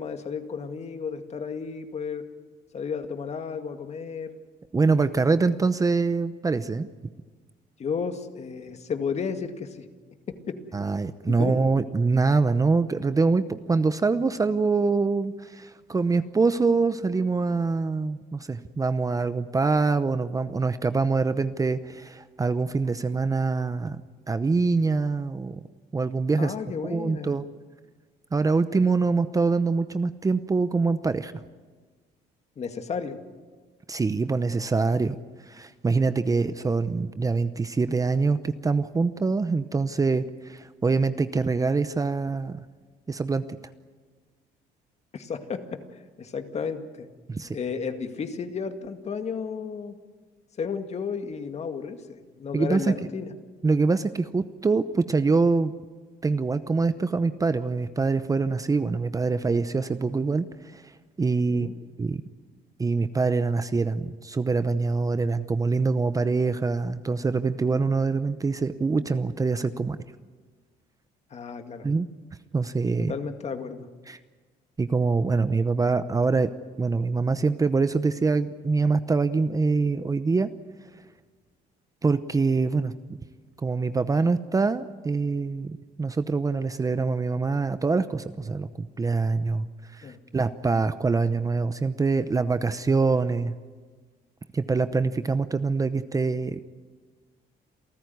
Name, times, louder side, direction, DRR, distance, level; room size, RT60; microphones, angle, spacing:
voice 1, 0.0-2.2 2.7-4.3 7.8-9.9 10.5-10.6 11.3-11.6 26.4-27.3 32.6-33.2 45.1-47.1 47.5-50.0 50.6-53.3 61.5-61.7 71.3-71.8 73.0-73.9 90.0-90.2, left 6 dB, 40° left, 7 dB, 2.1 m, -33 dB
voice 2, 4.7-6.9 10.7-24.0 24.3-25.6 25.9-26.5 26.9-27.5 28.3-31.3 33.9-35.2 35.5-42.6 43.1-43.4 47.3-47.6 52.5-53.0 53.6-55.7 56.2-60.5 60.7-60.8 61.2-61.7 62.0-62.2 62.8-70.0 71.8-72.1 72.5-73.1 74.1-74.2 74.8-76.5 76.8-80.5 82.0-83.2 83.6-89.7 89.9-93.5 94.5-96.6, right 4 dB, 20° right, 12 dB, 0.8 m, -24 dB
28.0 x 14.5 x 9.5 m, 1.4 s
cardioid pair, 110°, 17 cm